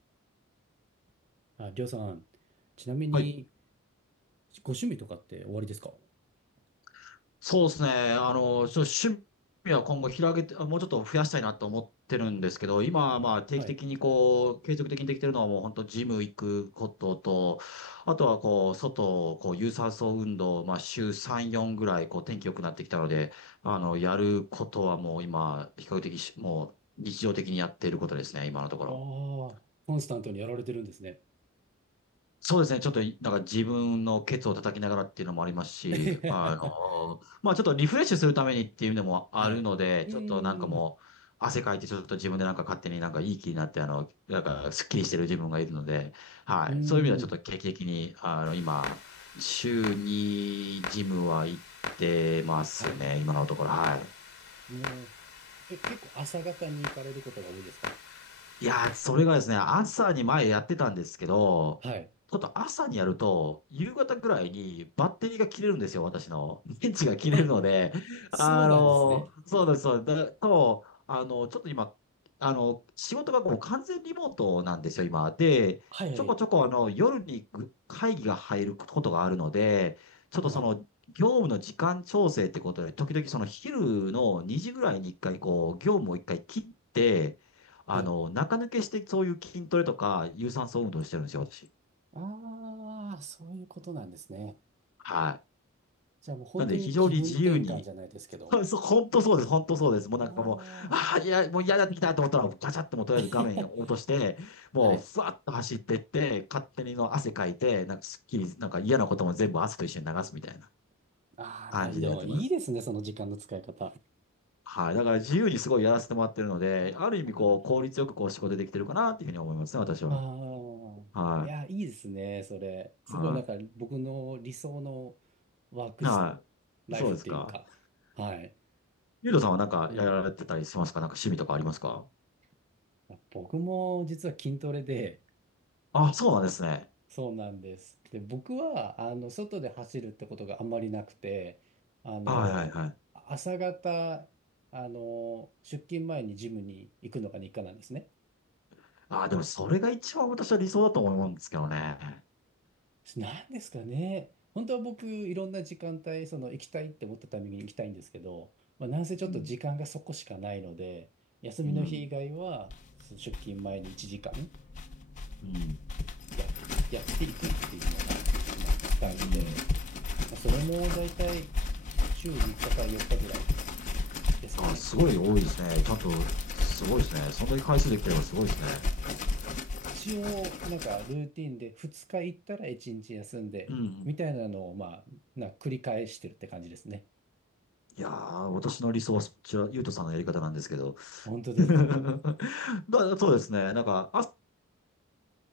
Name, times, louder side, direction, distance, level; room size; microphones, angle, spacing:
voice 1, 1.6-2.2 2.8-3.4 4.6-6.0 13.6-13.8 28.9-29.6 29.9-31.2 35.9-36.7 39.4-39.6 40.1-40.8 46.7-47.3 52.8-53.0 54.7-55.1 55.7-57.9 61.8-62.1 67.3-67.5 68.3-69.2 75.9-76.3 80.4-80.7 87.9-88.1 92.1-94.5 96.2-98.5 100.2-100.9 103.2-103.7 104.8-105.0 111.4-114.0 116.8-117.0 117.2-117.6 120.1-121.1 121.4-125.1 125.7-126.2 126.9-127.6 128.2-128.5 129.9-130.0 133.3-135.2 137.2-141.5 142.0-142.7 143.1-144.3 144.7-148.0 153.1-154.3 154.5-158.5 158.8-161.1 161.4-162.7 163.0-164.5 166.3-166.5 166.9-168.2 168.6-169.6 170.3-171.5 172.1-173.5 174.4-174.8 179.1-179.3 179.9-183.7 184.1-187.0 191.3-191.9, right 3 dB, 35° right, 0.5 m, -36 dB
voice 2, 7.4-9.2 9.6-11.8 12.1-26.7 27.0-29.0 32.4-37.2 37.4-40.9 41.4-47.2 47.5-51.6 52.0-54.1 58.6-61.8 62.5-69.2 69.5-71.9 72.4-75.8 76.4-79.9 80.3-80.8 81.2-87.3 87.9-91.6 95.0-95.4 96.6-97.8 98.5-110.6 111.7-112.4 114.7-120.2 121.1-121.5 123.1-123.4 126.0-126.4 126.9-127.5 129.2-132.0 135.9-136.8 142.3-142.9 149.1-152.2 159.2-159.5 161.7-162.0 165.4-165.8 169.0-169.6 174.5-178.8 183.7-184.1 188.0-191.3 191.6-194.3, left 4 dB, 85° left, 0.7 m, -28 dB
Clock, 48.5-59.0, left 5 dB, 50° left, 1.3 m, -42 dB
sound 1, 162.7-162.8 163.0-163.1 163.3-181.1, left 2 dB, 35° left, 0.5 m, -31 dB
8.3 x 5.4 x 2.4 m
head